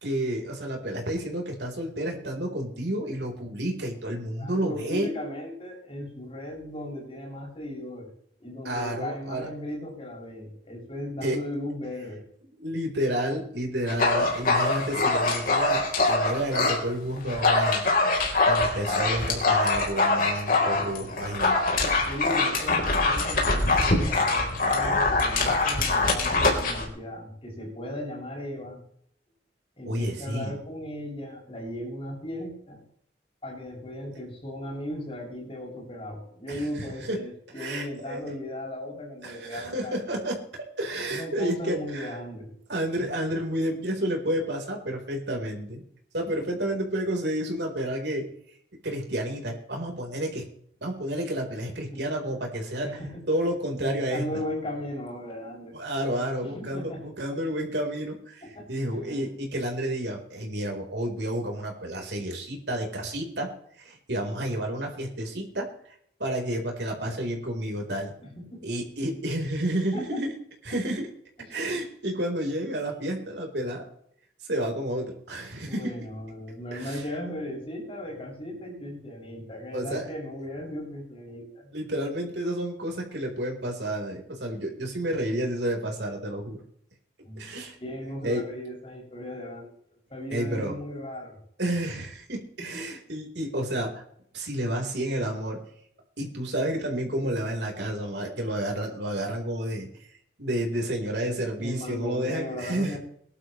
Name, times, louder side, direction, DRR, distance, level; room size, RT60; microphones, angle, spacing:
voice 1, 0.0-5.1 8.6-9.5 11.2-11.4 12.6-17.8 18.4-21.5 29.9-30.5 36.5-36.6 37.1-37.2 37.6-38.2 39.2-42.2 42.7-45.8 46.1-48.3 48.8-50.5 50.8-52.9 53.3-54.4 55.7-63.5 63.8-65.7 66.2-68.1 68.6-70.3 70.6-71.1 71.5-73.8 74.5-75.9 76.7-77.0 79.7-80.0 81.7-86.6 87.4-87.8 88.2-88.4 90.3-90.8 91.6-94.0 94.3-95.6 96.2-99.9 100.4-103.0, right 1 dB, 75° right, 0 dB, 4.4 m, -30 dB
voice 2, 4.4-8.1 8.4-12.2 20.9-21.2 22.0-28.8 29.8-32.8 33.4-40.0 41.1-42.5 43.0-43.1 51.9-52.0 52.8-53.2 53.8-55.8 56.4-57.1 58.4-58.6 58.9-59.2 68.2-68.6 69.9-70.2 71.4-71.6 75.7-81.7 87.2-87.5 87.8-89.7 90.1-91.4 92.7-92.8 100.6-100.8 101.2-103.0, left 1 dB, 30° left, -3 dB, 7.1 m, -37 dB
Dog, 13.9-16.8 17.2-26.9, left 3 dB, 50° left, 4.0 m, -24 dB
22.5 x 12.0 x 3.3 m, 0.68 s
head